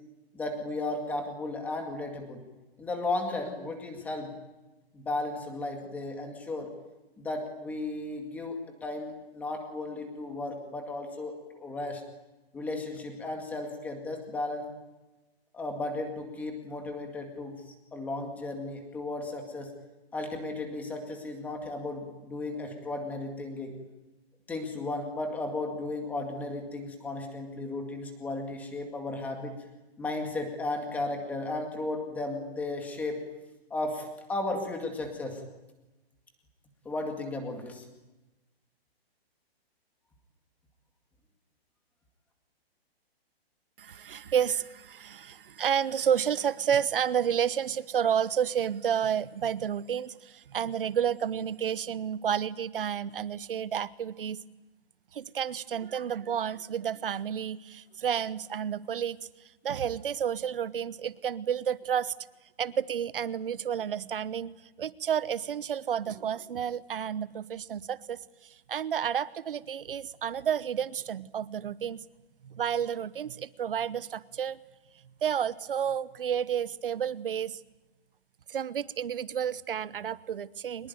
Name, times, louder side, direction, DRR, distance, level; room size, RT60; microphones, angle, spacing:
voice 1, 0.3-2.4 2.8-4.3 4.9-6.7 7.2-12.0 12.5-14.7 15.5-19.7 20.1-23.7 24.5-29.6 30.0-33.2 33.7-35.4 36.8-37.8, left 2 dB, 5° left, 4 dB, 2.0 m, -35 dB
voice 2, 43.8-54.4 55.1-59.2 59.6-62.1 62.6-64.5 64.8-72.0 72.4-74.6 75.2-77.6 78.5-80.9, right 8 dB, 60° right, 18 dB, 1.1 m, -30 dB
24.0 x 21.5 x 9.4 m, 1.1 s
hypercardioid pair, 175°, 31 cm